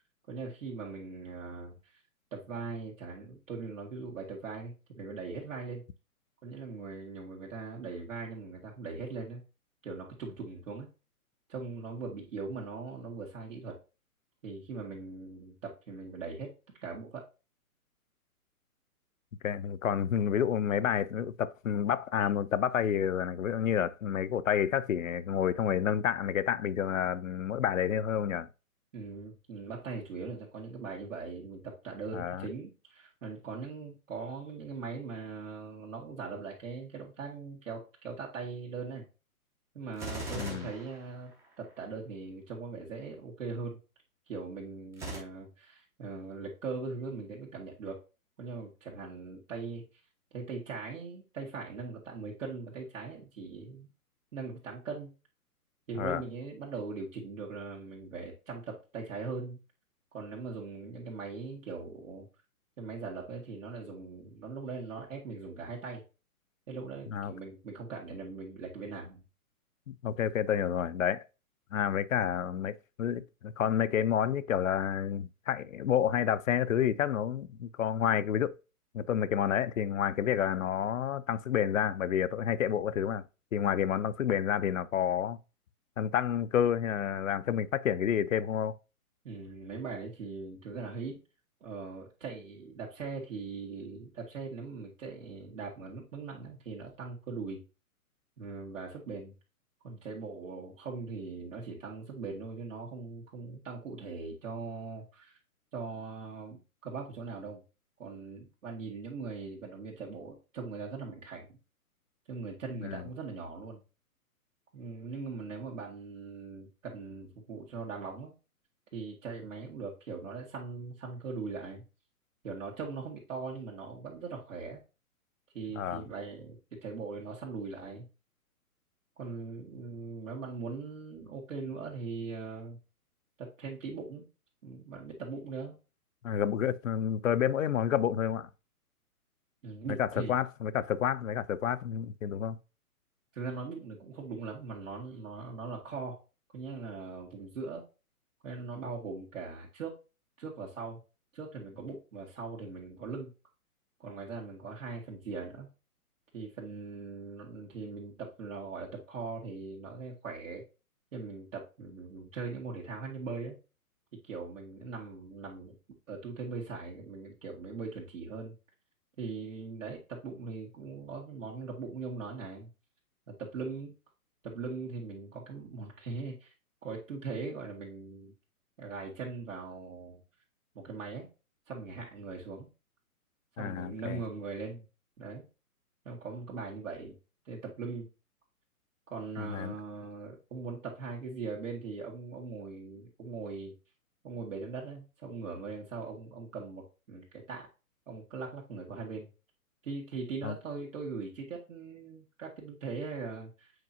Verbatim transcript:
Có nghĩa là khi mà mình, ờ, tập vai chẳng hạn, tôi nói ví dụ bài tập vai đi, thì mình phải đẩy hết vai lên. Có nghĩa là người nhiều người người ta đẩy vai nhưng mà người ta không đẩy hết lên á, kiểu nó cứ trùng trùng xuống á, trông nó vừa bị yếu mà nó nó vừa sai kỹ thuật. Thì khi mà mình tập thì mình phải đẩy hết tất cả bộ phận. Ok, còn ví dụ mấy bài ví dụ tập bắp à một tập bắp tay thì là ví dụ như là mấy cổ tay thì chắc chỉ ngồi xong rồi nâng tạ mấy cái tạ bình thường là mỗi bài đấy thôi không nhỉ? Ừ, ừ, bắt tay chủ yếu là sẽ có những cái bài như vậy mình tập tạ đơn là À, chính. Còn có những có những cái máy mà nó cũng giả lập lại cái cái động tác kéo kéo tạ tay đơn này, nhưng mà tôi vẫn ừ, thấy ờ, tập tạ đơn thì trông có vẻ dễ ok hơn, kiểu mình ờ, ờ, lệch cơ cái thứ mình sẽ cảm nhận được. Có nhiều chẳng hạn tay tay tay trái tay phải nâng được tạ mười cân và tay trái chỉ nâng được tám cân, thì lúc đấy mình à, sẽ bắt đầu điều chỉnh được là mình phải chăm tập tay trái hơn. Còn nếu mà dùng những cái máy kiểu cái máy giả lập ấy thì nó lại dùng nó lúc đấy nó ép mình dùng cả hai tay, thế lúc đấy à, kiểu ok, mình mình không cảm nhận là mình lệch bên nào. ok, ok, tôi hiểu rồi đấy. À với cả mấy còn mấy cái món như kiểu là chạy bộ hay đạp xe các thứ thì chắc nó có ngoài cái ví dụ tôi mấy cái món đấy thì ngoài cái việc là nó tăng sức bền ra, bởi vì tôi hay chạy bộ các thứ mà, thì ngoài cái món tăng sức bền ra thì nó có làm tăng cơ hay là làm cho mình phát triển cái gì thêm không? Ừ, mấy bài đấy thì thực ra là hơi ít. ờ, Chạy đạp xe thì đạp xe nếu mà mình chạy đạp ở mức mức nặng ấy, thì nó tăng cơ đùi, ừ, và sức bền. Còn chạy bộ không thì nó chỉ tăng sức bền thôi chứ nó không không tăng cụ thể cho cho cơ bắp ở chỗ nào đâu. Còn bạn nhìn những người vận động viên chạy bộ trông người ta rất là mảnh khảnh, trông người chân người ta Ừ. cũng rất là nhỏ luôn. Ừ, nhưng mà nếu mà bạn cần phục vụ cho đá bóng ấy, thì chạy máy cũng được, kiểu nó sẽ săn săn cơ đùi lại, kiểu nó trông nó không bị to nhưng mà nó vẫn rất là khỏe. thì thì À, bài cái chạy bộ thì nó săn đùi lại. Còn ừ, nếu bạn muốn ok nữa thì ờ, tập thêm tí bụng. Bạn biết tập bụng nữa. à, gập tôi biết mỗi món gập bụng thôi không ạ? Ừ, Với cả bụng thì squat với cả squat với cả squat ừ, thì đúng không? thực ra nói bụng thì cũng không đúng lắm, mà nó nó nó là core, có nghĩa là vùng giữa. Có nghĩa là nó bao gồm cả trước trước và sau. Trước thì mình có bụng và sau thì mình có lưng, còn ngoài ra mình có hai phần chìa nữa. Thì phần thì mình tập là gọi là tập core thì nó sẽ khỏe. Khi mình tập mình chơi những môn thể thao khác như bơi ấy, thì kiểu mình nằm nằm ở tư thế bơi sải, mình kiểu mới bơi chuẩn chỉ hơn. Thì đấy, tập bụng thì cũng có cái món tập bụng như ông nói này. Và tập lưng tập lưng thì mình có cái một cái có cái tư thế gọi là mình gài chân vào một cái máy ấy, xong mình hạ người xuống, xong À, mình ok. nâng ngược người lên. Đấy, nó có một cái bài như vậy để tập lưng. Còn ờ, Ừ, ông muốn tập hai cái gì ở bên thì ông ông ngồi ông ngồi ông ngồi bệt trên đất ấy, xong ông ngửa người đằng sau, ông ông cầm một cái tạ, ông cứ lắc lắc người qua hai bên. Thì thì tí nữa ok. tôi tôi gửi chi tiết các cái tư thế hay là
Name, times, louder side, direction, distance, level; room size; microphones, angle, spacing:
voice 1, 0.3-2.0 2.3-5.8 6.4-9.4 9.8-10.9 11.5-13.8 14.4-16.5 16.8-17.2 28.9-39.0 39.7-41.3 41.6-43.8 44.3-48.0 48.4-50.0 50.3-53.9 54.3-55.1 55.9-59.6 60.1-62.3 62.8-66.0 66.7-69.2 89.2-91.2 91.6-97.6 98.4-99.3 99.8-105.4 105.7-107.6 108.0-111.5 112.3-113.8 114.7-118.3 118.9-121.8 122.4-124.8 125.5-128.1 129.2-132.8 133.4-134.2 134.6-135.8 139.6-140.4 143.3-146.2 146.5-147.8 148.4-149.9 150.4-151.0 151.3-153.3 154.0-155.7 156.3-160.6 161.1-163.6 164.3-165.8 166.1-168.6 169.2-172.7 173.3-173.9 174.4-176.5 176.8-178.3 178.8-180.2 180.8-181.3 181.7-182.7 183.6-184.8 185.2-185.4 186.1-187.1 187.5-188.1 189.1-193.7 194.2-197.7 198.1-199.3 199.8-203.7, right 4 dB, 55° right, 2.0 m, -40 dB
voice 2, 19.4-28.5 32.1-32.5 40.4-40.7 55.9-56.2 67.1-67.3 69.9-71.2 71.7-78.6 78.9-83.2 83.5-85.4 86.0-88.7 112.8-113.0 125.7-126.0 136.2-138.5 140.0-142.6 183.6-184.2 189.4-189.7 200.4-200.5, left 9 dB, 60° left, 0.7 m, -29 dB
Gunshot gunfire, 39.9-41.7 44.9-45.2, right 1 dB, 5° right, 0.8 m, -39 dB
7.9 x 4.5 x 2.7 m
figure-of-eight pair, 135°, 45 cm